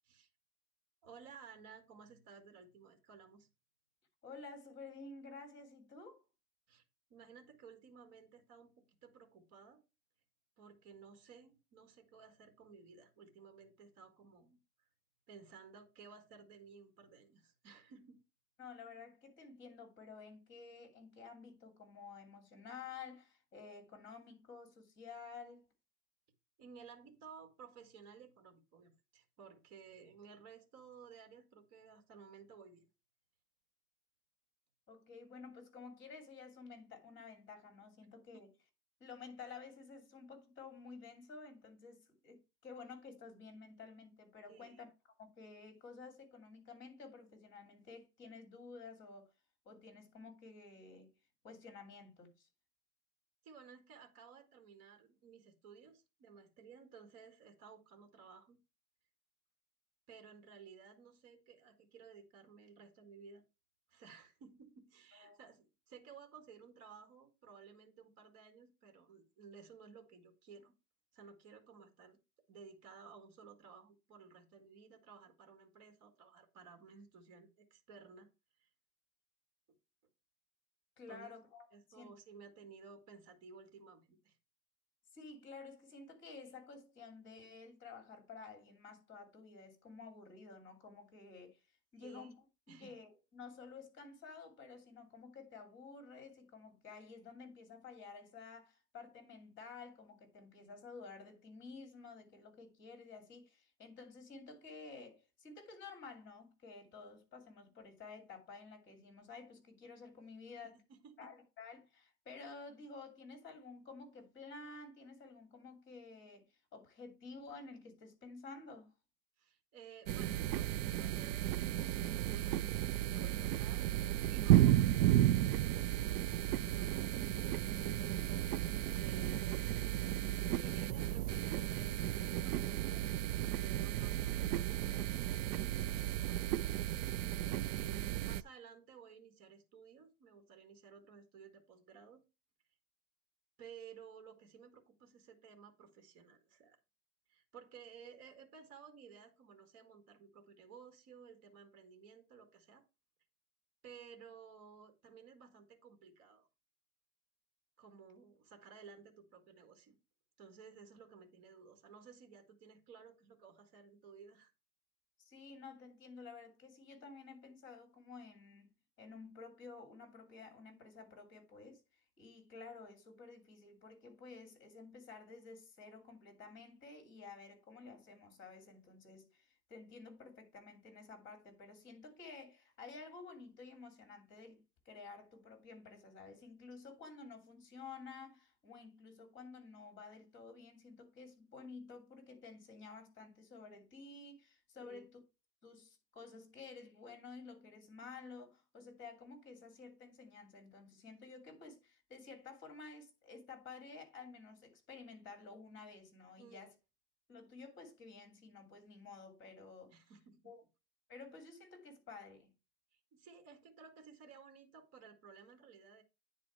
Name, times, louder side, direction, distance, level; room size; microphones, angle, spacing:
voice 1, 1.0-3.5 6.7-6.8 7.1-8.7 9.0-9.8 10.6-14.6 15.3-18.2 26.6-32.9 44.5-44.8 53.4-58.6 60.1-63.4 63.9-70.7 71.1-72.2 72.5-78.3 78.6-78.7 81.1-81.4 81.7-84.4 92.0-92.3 92.7-92.9 110.9-111.4 119.4-123.9 124.3-128.2 128.9-129.8 130.5-135.1 135.4-136.8 137.6-142.2 143.6-146.8 147.3-152.9 153.8-156.5 157.8-160.0 160.4-164.5 194.8-195.0 206.4-206.7 209.9-210.5 212.9-216.0, right 6 dB, 35° right, 1.9 m, -57 dB
voice 2, 4.2-6.2 18.6-25.7 34.9-38.5 39.0-44.9 45.2-49.3 49.6-51.1 51.4-52.5 65.1-65.4 81.0-81.7 82.0-82.1 85.1-91.6 91.9-92.3 92.7-110.8 111.2-118.9 137.8-137.9 165.2-195.2 195.6-206.7 207.3-209.9 210.4-210.6 211.1-212.5, left 4 dB, 25° left, 2.8 m, -52 dB
sound 1, 120.1-138.4, right 13 dB, 90° right, 0.6 m, -33 dB
9.7 x 4.2 x 4.7 m
supercardioid pair, 150°, 45 cm